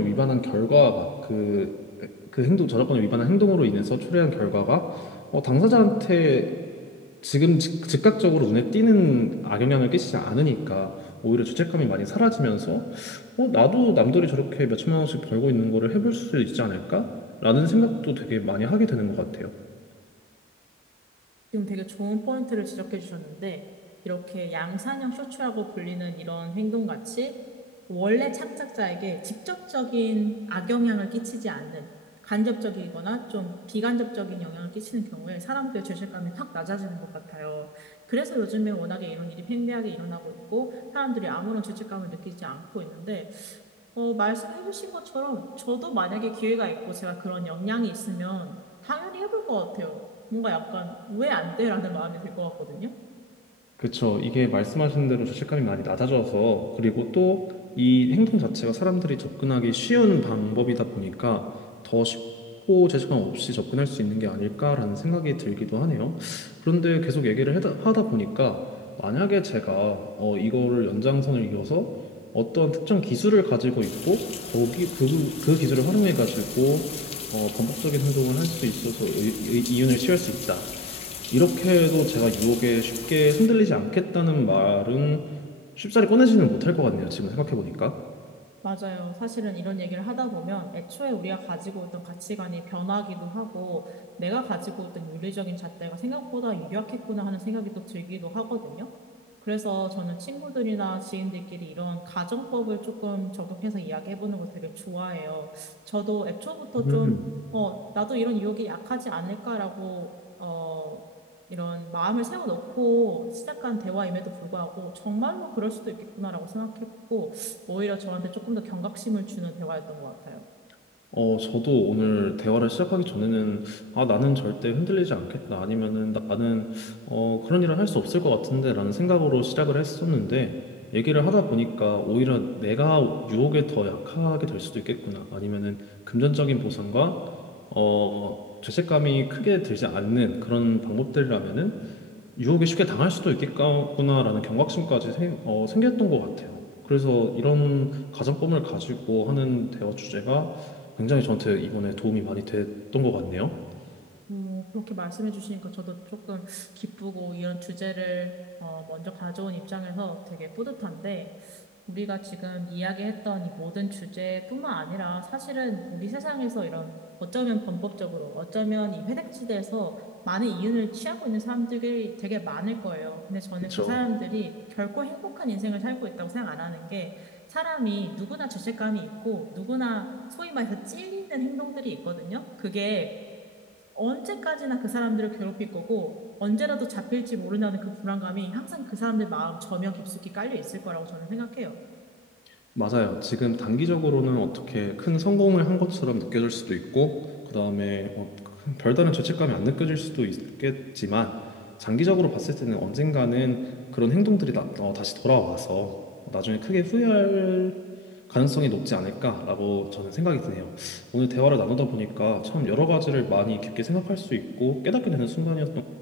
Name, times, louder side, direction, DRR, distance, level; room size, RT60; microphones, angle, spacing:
voice 1, 0.0-1.7 2.0-4.8 5.3-6.5 7.2-10.9 11.2-17.1 17.4-19.5 53.8-57.4 57.8-61.4 61.8-62.2 62.7-68.6 69.0-71.9 72.3-81.0 81.3-85.2 85.8-87.9 106.8-107.2 121.1-130.5 130.9-135.8 136.1-137.2 137.7-138.4 138.6-141.7 142.4-146.6 146.9-150.5 151.0-153.5 173.7-174.0 192.8-197.1 197.5-198.3 198.6-201.3 201.8-203.6 203.9-205.9 206.3-207.8 208.3-215.8, left 2 dB, 65° left, 11 dB, 0.9 m, -23 dB
voice 2, 21.5-23.6 24.0-27.3 27.9-31.9 32.2-43.6 44.0-48.6 48.8-50.0 50.3-52.9 88.6-93.9 94.2-98.9 99.5-107.1 107.5-110.1 110.4-111.0 111.5-120.4 154.3-156.0 156.3-158.3 158.6-161.3 161.9-166.9 167.2-169.9 170.3-177.1 177.5-180.1 180.4-183.1 183.9-186.1 186.4-191.8, right 2 dB, 60° right, 10 dB, 1.0 m, -30 dB
sound 1, 73.8-83.5, left 7 dB, 35° left, 0.7 m, -37 dB
24.5 x 18.5 x 6.5 m, 2.1 s
head